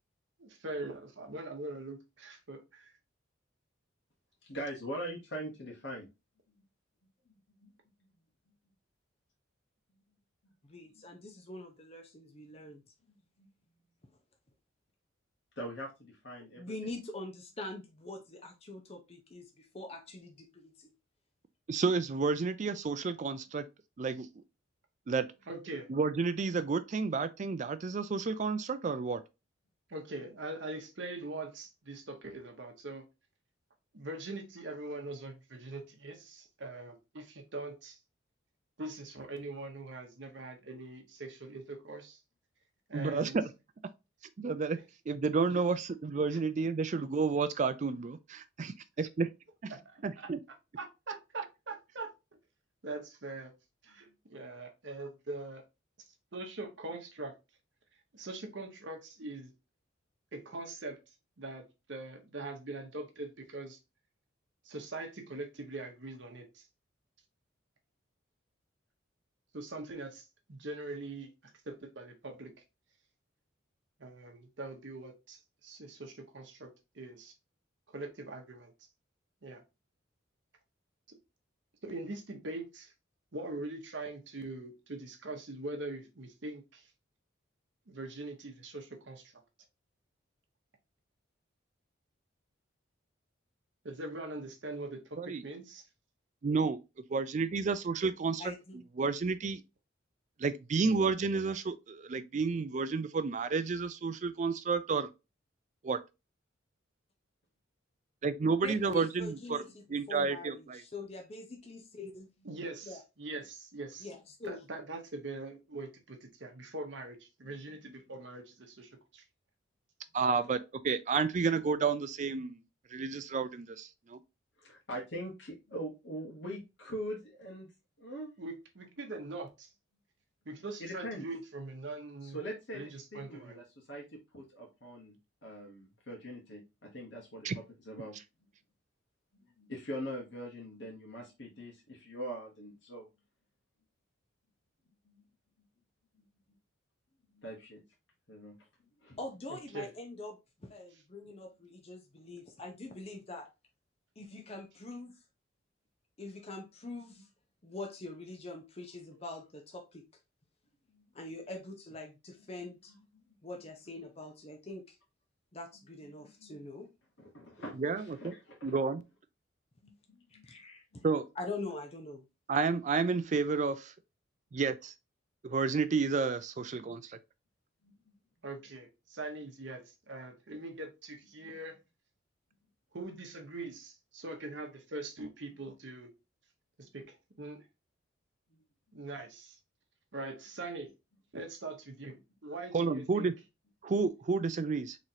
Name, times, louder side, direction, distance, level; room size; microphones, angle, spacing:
voice 1, 0.4-2.9 25.5-25.9 29.9-33.0 33.9-38.0 38.8-42.2 42.9-43.4 45.5-45.6 46.3-46.4 49.7-50.3 50.8-52.1 52.8-53.5 53.8-55.6 56.3-57.3 58.1-59.5 60.3-61.0 61.4-61.6 61.9-63.8 64.6-66.7 69.5-71.3 71.7-72.5 74.0-77.3 77.9-78.7 79.4-79.6 81.1-81.2 81.8-82.9 83.3-86.9 87.9-89.4 93.8-95.8 112.4-114.1 114.4-119.2 128.4-129.7 130.4-132.4 132.7-133.6 149.5-149.9 178.4-181.8 182.9-186.1 186.8-187.1 187.4-187.6 188.9-189.5 190.1-190.9 191.3-192.2 192.4-193.3, right 2 dB, 65° right, 0.9 m, -42 dB
voice 2, 4.5-6.1 7.6-7.7 13.1-13.5 15.6-16.9 124.6-127.7 128.0-128.3 130.8-131.3 132.2-135.1 135.4-138.2 139.6-143.1 145.1-145.2 147.3-147.8 148.3-148.6 149.0-149.2 151.1-151.2 154.4-154.5 160.9-161.0 166.2-166.5 167.2-168.8 169.8-170.4 177.8-177.9 181.4-181.5, equal, 60° left, 1.1 m, -43 dB
voice 3, 10.6-12.8 16.6-20.9 98.4-98.9 108.6-112.3 112.9-113.0 114.0-114.6 149.2-150.4 150.7-153.5 154.2-155.1 156.2-157.3 157.6-160.0 161.1-162.9 163.4-164.9 165.5-166.9 170.4-171.0 171.4-172.2, left 2 dB, 30° left, 0.7 m, -44 dB
voice 4, 21.7-23.7 24.0-24.3 25.1-25.3 25.9-29.2 42.9-43.4 44.4-44.8 45.1-49.3 49.6-49.7 50.0-50.4 95.2-95.4 96.4-96.8 97.1-98.5 99.0-99.6 100.4-105.1 105.8-106.0 108.2-109.6 109.9-110.8 120.1-122.6 122.9-124.2 137.4-137.6 167.8-168.3 168.6-169.0 171.0-171.3 172.5-173.9 174.6-174.9 175.4-177.2 192.7-193.3 193.8-195.0, right 4 dB, 35° right, 0.3 m, -31 dB
4.0 x 3.1 x 2.7 m
head